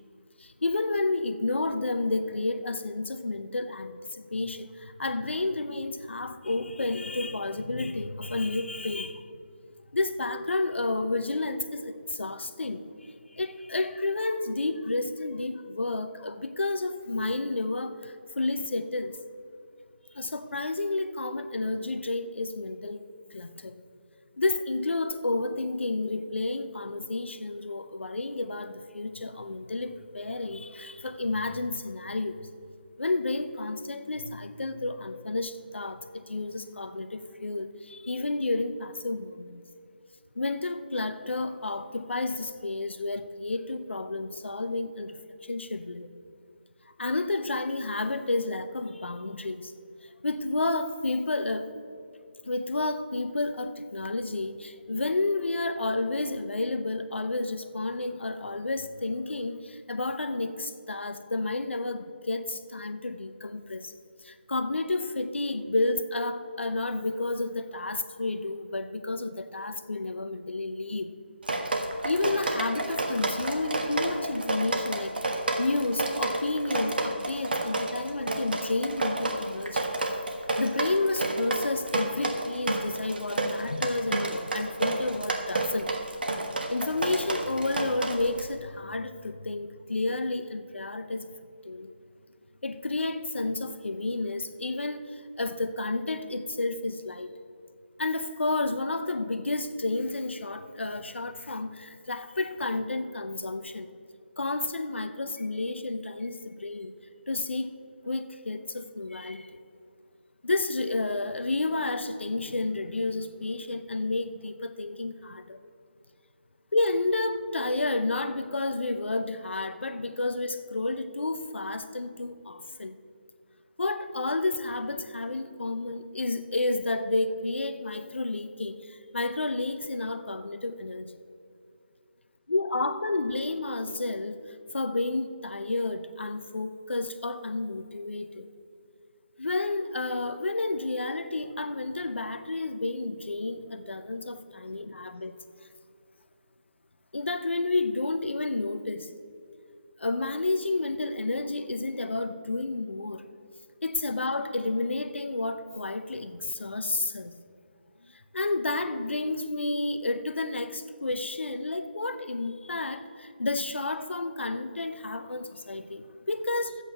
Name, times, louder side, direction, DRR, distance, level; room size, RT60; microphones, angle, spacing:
voice 1, 0.4-4.0 4.3-9.3 9.9-19.2 20.1-23.0 23.3-23.8 24.4-32.4 33.0-39.6 40.4-46.1 47.0-49.7 50.0-51.7 52.4-63.9 64.2-71.1 72.0-75.2 75.6-79.9 80.6-85.9 86.7-91.3 91.6-91.9 92.6-97.3 98.0-103.9 104.4-106.9 107.3-107.7 108.0-109.6 110.4-115.6 116.7-123.0 123.8-131.1 132.5-134.4 134.7-138.5 139.4-145.3 147.1-149.1 150.0-153.2 153.8-157.3 158.3-166.7, left 2 dB, 85° left, 9 dB, 0.7 m, -31 dB
Drip, 71.4-88.4, right 2 dB, 55° right, 1.3 m, -30 dB
12.5 x 8.3 x 4.3 m, 2.5 s
figure-of-eight pair, 170°, 6 cm